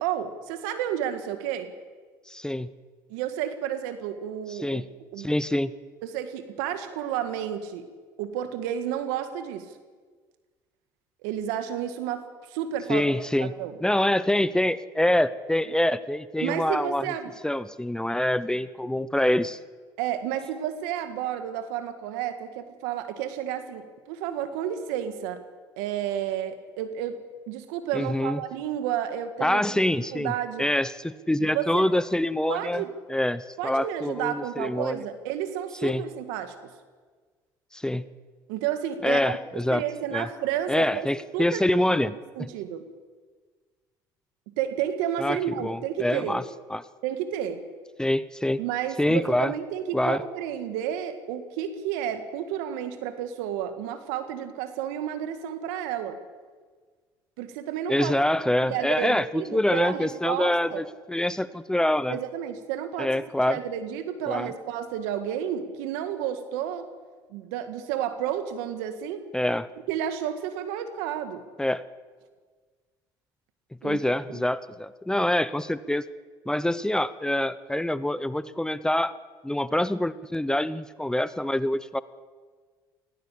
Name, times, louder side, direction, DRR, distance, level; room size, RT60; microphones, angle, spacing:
voice 1, 0.0-1.7 3.1-4.9 5.1-5.3 6.0-7.8 8.2-9.7 11.2-13.7 16.4-17.3 20.0-25.4 25.8-27.2 27.5-29.8 30.1-30.7 31.4-31.9 32.5-32.9 33.6-36.7 38.5-42.9 44.5-46.4 47.0-47.6 48.6-56.2 57.4-58.2 58.6-60.8 62.1-66.9 67.3-69.2 69.9-71.4 73.8-74.0 74.3-74.4, right 10 dB, 80° right, 9 dB, 1.8 m, -31 dB
voice 2, 2.3-2.7 4.6-4.9 5.2-5.7 12.9-13.5 13.8-17.1 17.4-19.6 27.9-28.4 29.4-30.3 30.6-32.8 33.1-35.0 35.8-36.0 37.7-38.0 39.0-39.8 40.1-40.3 40.7-42.2 45.2-46.4 46.7-46.8 48.0-48.6 49.0-49.5 49.9-50.2 57.9-62.2 63.0-63.6 64.3-64.5 69.3-69.7 71.6-71.8 73.8-76.0 76.5-79.2 79.4-82.0, left 1 dB, 5° left, 16 dB, 0.8 m, -25 dB
19.5 x 16.0 x 8.5 m, 1.5 s
supercardioid pair, 75°, 10 cm